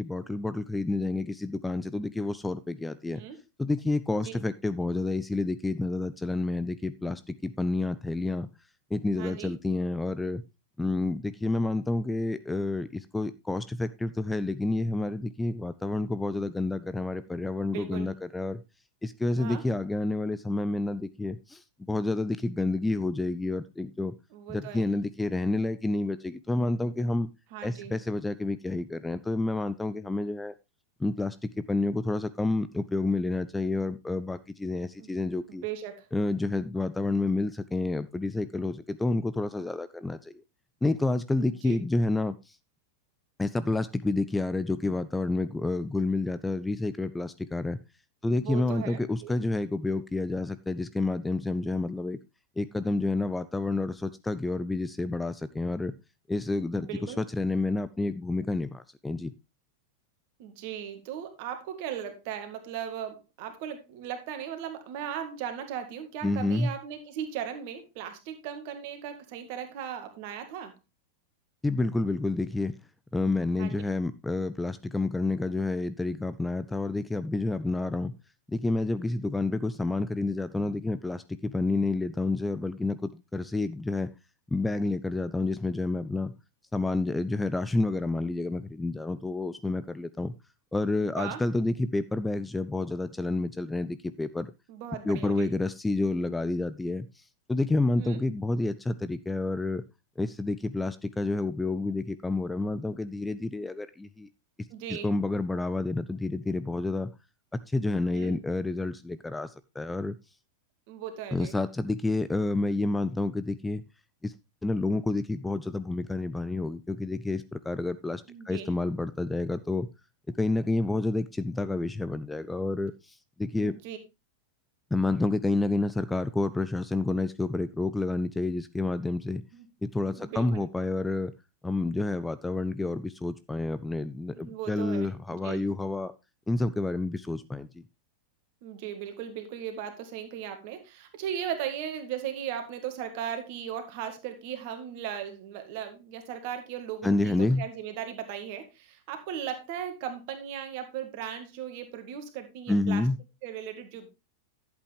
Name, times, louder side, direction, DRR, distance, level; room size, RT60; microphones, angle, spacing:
voice 1, 0.0-3.2 3.6-8.5 8.9-10.4 10.8-18.6 19.0-24.2 24.5-27.3 27.6-30.5 31.0-35.6 36.1-40.3 40.8-42.6 43.4-47.8 48.2-52.2 52.6-55.9 56.3-59.3 66.2-66.7 71.6-72.7 73.1-78.1 78.5-84.1 84.5-86.3 86.7-90.3 90.7-94.5 95.0-97.2 97.5-99.8 100.2-104.3 104.9-107.1 107.5-110.2 111.3-113.8 114.2-114.3 114.6-119.9 120.3-123.7 124.9-129.4 129.8-131.3 131.6-136.1 136.5-137.8 147.0-147.6 152.7-153.2, left 2 dB, 10° left, 13 dB, 0.5 m, -29 dB
voice 2, 9.2-9.5 16.3-16.5 17.6-18.1 19.4-19.6 24.3-24.9 27.5-28.0 35.0-35.1 35.5-36.1 41.3-41.8 48.2-49.4 56.7-57.2 60.4-70.7 73.6-73.8 91.0-91.4 94.7-95.5 98.0-98.2 104.7-105.1 108.1-108.3 110.9-111.6 118.3-118.7 123.6-124.0 129.5-129.7 130.1-130.6 134.3-135.1 135.4-135.7 138.6-153.0 153.4-154.1, right 9 dB, 45° right, 7 dB, 2.0 m, -37 dB
11.5 x 8.1 x 3.3 m, 0.24 s
figure-of-eight pair, 90°, 0 cm